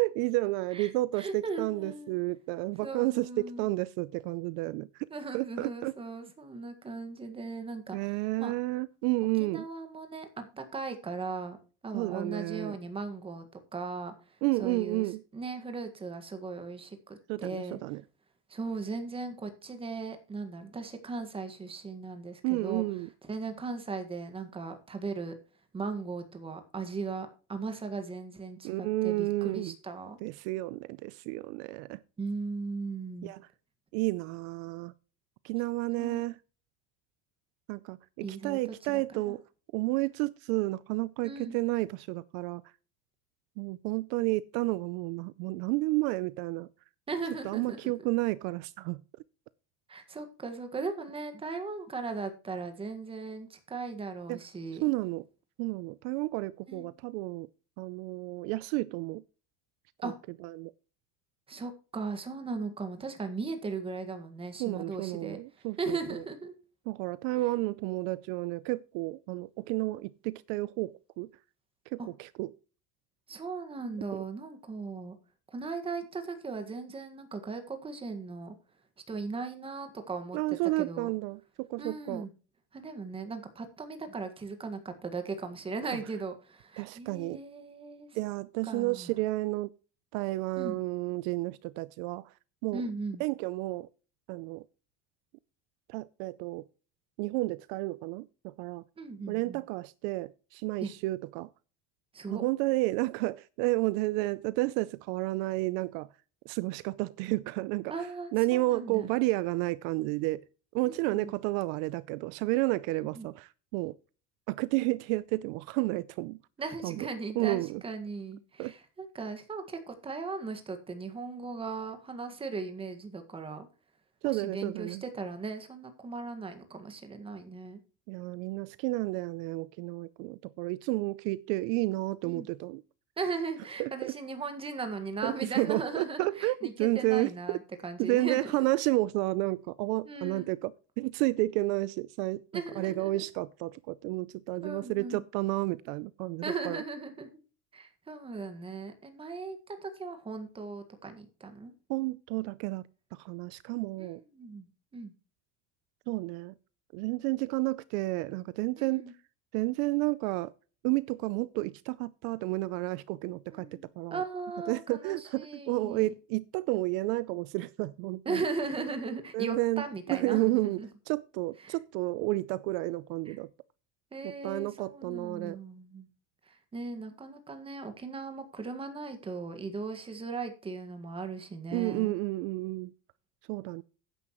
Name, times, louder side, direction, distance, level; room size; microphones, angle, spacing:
voice 1, 0.0-5.1 5.3-5.9 7.9-9.7 11.9-12.8 14.4-15.2 17.3-18.0 22.4-23.1 28.6-29.7 30.2-32.0 33.2-33.4 33.9-34.9 35.4-36.4 37.7-39.4 39.7-42.6 43.6-46.7 47.4-49.0 54.3-54.4 54.8-55.2 55.6-57.5 57.8-59.2 60.0-60.1 60.4-60.7 64.6-66.2 66.9-71.3 71.9-72.5 74.1-74.2 80.3-82.2 85.9-86.0 86.8-87.4 88.1-89.7 90.1-92.3 92.6-92.8 93.2-93.9 94.3-94.6 95.9-96.6 97.2-98.8 99.3-101.5 102.3-106.1 106.5-108.1 108.3-110.4 110.7-113.9 114.5-116.4 116.8-117.1 117.4-117.8 118.6-118.7 124.2-125.0 128.1-132.8 133.8-134.1 135.2-137.3 138.0-142.4 142.7-146.8 151.9-152.8 153.1-154.2 156.1-156.5 156.9-159.1 159.5-160.5 160.8-163.7 164.0-164.2 164.7-168.5 169.3-170.8 171.1-173.5 174.2-175.6 181.7-182.9 183.5-183.8, right 21 dB, 65° right, 0.6 m, -31 dB
voice 2, 1.2-2.1 2.8-3.6 5.1-8.1 8.4-8.5 9.4-11.6 11.8-13.4 13.7-14.1 14.6-17.8 18.5-22.8 23.3-25.3 25.7-30.2 32.2-33.3 36.0-36.2 38.2-38.6 38.9-39.0 39.3-39.4 41.2-41.6 47.1-47.9 49.9-54.8 56.7-56.9 60.0-60.2 61.5-65.4 65.8-66.5 72.0-72.1 73.3-75.2 75.5-78.5 79.1-81.1 81.8-82.3 82.7-88.1 88.6-89.1 90.6-90.8 92.7-93.2 99.0-99.6 100.8-100.9 102.1-102.4 107.9-109.1 110.8-111.3 112.9-113.3 116.6-123.7 124.2-127.8 132.2-132.4 133.2-138.7 140.0-140.5 142.5-143.2 144.6-145.2 146.4-147.3 147.7-151.7 154.0-154.7 154.9-155.1 158.8-159.1 163.5-163.8 164.1-166.1 168.2-170.9 171.6-171.7 173.3-173.4 174.1-176.1 176.5-182.1, right 4 dB, 15° right, 1.7 m, -38 dB
12.0 x 10.0 x 3.1 m
cardioid pair, 160°, 34 cm